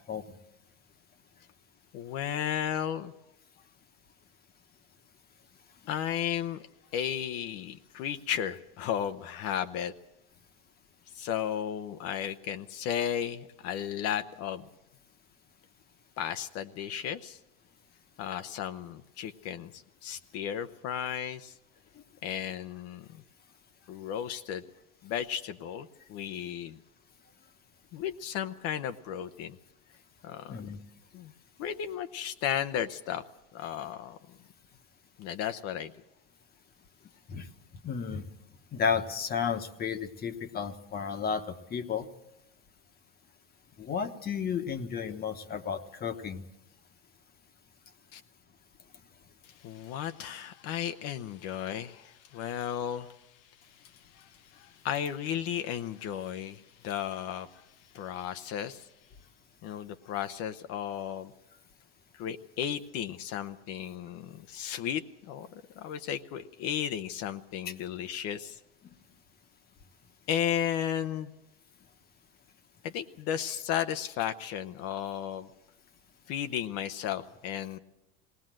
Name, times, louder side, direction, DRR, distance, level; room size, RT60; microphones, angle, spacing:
voice 1, 1.9-3.1 5.9-6.7 6.9-9.9 11.1-14.6 16.2-17.4 18.2-21.5 22.2-23.1 23.9-24.6 25.0-26.8 27.9-29.6 30.2-30.6 31.1-31.3 31.6-33.2 33.5-34.2 35.2-35.9 48.1-48.2 49.4-53.2 53.8-57.7 57.9-58.9 59.6-61.3 62.1-65.5 65.8-68.6 70.3-71.3 72.8-75.5 76.3-77.8, left 9 dB, 55° left, 8 dB, 0.9 m, -34 dB
voice 2, 30.5-30.8 37.3-37.5 37.8-38.2 38.7-42.0 43.8-46.4 67.6-67.7, left 6 dB, 35° left, 8 dB, 1.3 m, -32 dB
19.5 x 18.5 x 7.7 m, 0.89 s
supercardioid pair, 130°, 29 cm